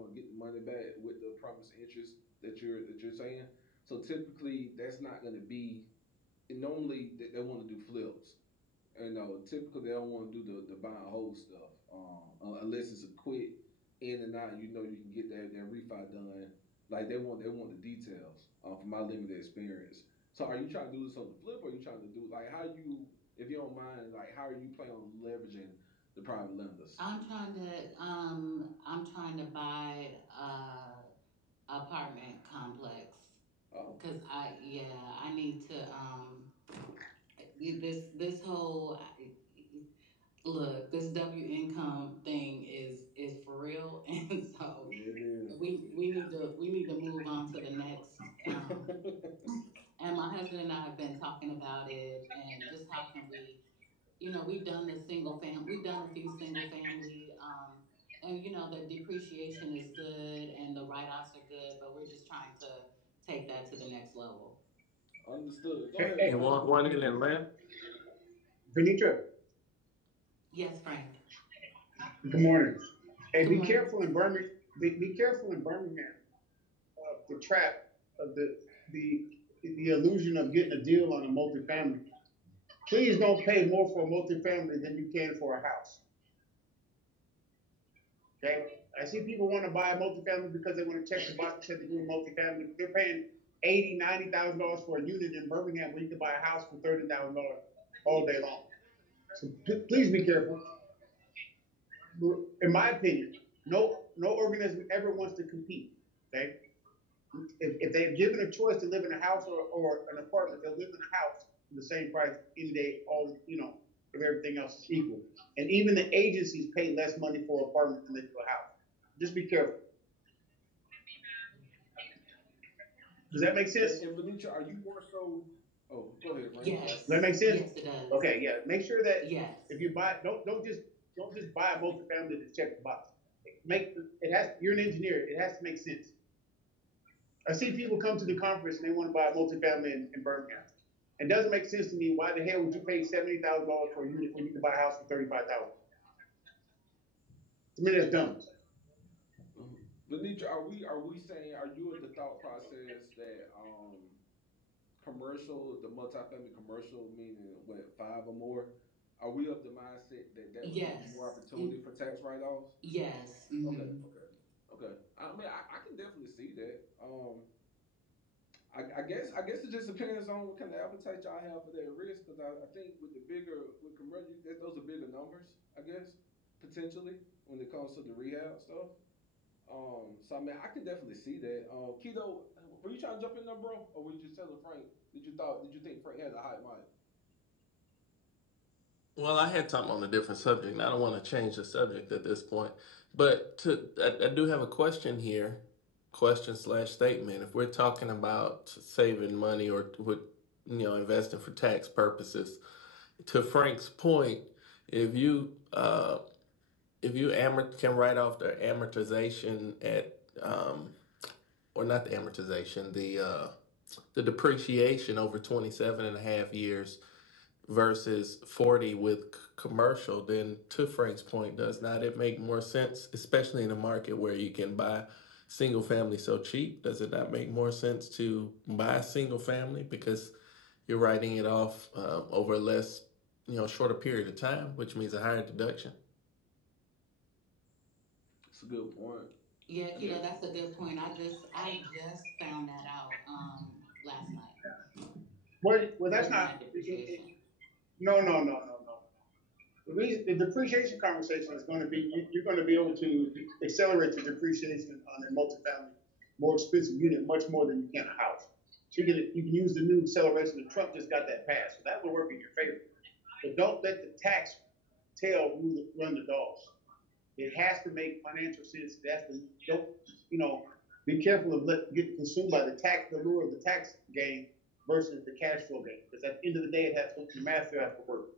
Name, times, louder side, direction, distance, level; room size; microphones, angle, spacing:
voice 1, 0.0-2.1 2.4-3.5 3.9-5.8 6.5-8.3 8.9-13.5 14.0-16.5 16.9-20.0 20.3-25.7 26.2-27.0 33.7-34.0 37.0-37.1 44.8-45.6 45.8-45.9 48.4-49.1 65.2-66.6 123.8-125.4 125.9-127.0 131.3-131.5 147.3-147.4 149.0-149.1 149.5-154.2 155.0-158.6 159.2-162.6 163.6-164.3 164.7-167.4 168.7-176.1 176.6-177.2 177.5-178.9 179.7-184.9 185.1-186.8 238.5-239.3 239.9-240.2, left 2 dB, 30° left, 2.1 m, -44 dB
voice 2, 27.0-31.1 31.7-33.3 34.0-36.9 37.6-40.1 40.4-45.0 45.5-48.8 49.5-49.6 50.0-53.5 54.2-57.8 58.2-62.9 63.2-64.5 70.5-71.3 73.4-73.9 78.7-78.9 79.7-79.8 126.6-127.2 127.4-128.1 129.2-129.8 160.6-161.2 161.5-161.7 162.8-164.0 239.7-244.5 244.8-245.1 246.1-246.6 246.8-247.3, right 4 dB, 55° right, 2.8 m, -41 dB
voice 3, 52.6-53.0 55.3-55.4 55.9-56.0 56.5-56.9 58.1-58.2 59.5-59.6 66.0-66.3 67.7-68.1 68.7-69.1 71.6-71.7 72.0-74.5 74.7-76.1 77.0-77.7 78.2-78.5 78.9-79.2 79.6-82.0 82.8-86.0 88.4-93.2 93.6-97.6 98.0-98.6 99.3-99.4 99.7-100.7 101.4-101.5 102.1-103.3 103.7-105.3 105.7-105.8 106.3-106.5 107.3-111.3 111.7-112.3 112.6-113.7 114.1-115.2 115.6-118.6 119.2-119.7 121.1-121.5 122.0-122.1 123.3-123.9 127.1-127.5 128.1-129.2 129.8-130.8 131.2-133.0 133.6-136.0 137.4-140.6 141.2-145.6 147.8-148.3 241.6-241.8 242.4-242.5 243.9-244.0 244.6-244.8 245.6-246.5 246.7-247.2 248.0-249.0 249.9-255.9 256.4-258.3 258.9-262.7 263.3-264.5 265.2-266.7 267.4-269.8 270.3-270.6 271.1-274.4 274.9-276.0 276.2-278.2, right 1 dB, 25° right, 1.6 m, -32 dB
voice 4, 66.3-67.5 189.2-195.6 196.1-200.2 200.7-204.4 204.6-205.5 205.7-206.2 207.0-210.0 210.4-210.9 211.2-211.3 211.8-213.5 213.9-217.1 217.7-230.3 230.9-233.0 233.5-235.9, left 7 dB, 45° left, 0.8 m, -31 dB
7.7 x 4.4 x 3.2 m
cardioid pair, 90°, 30 cm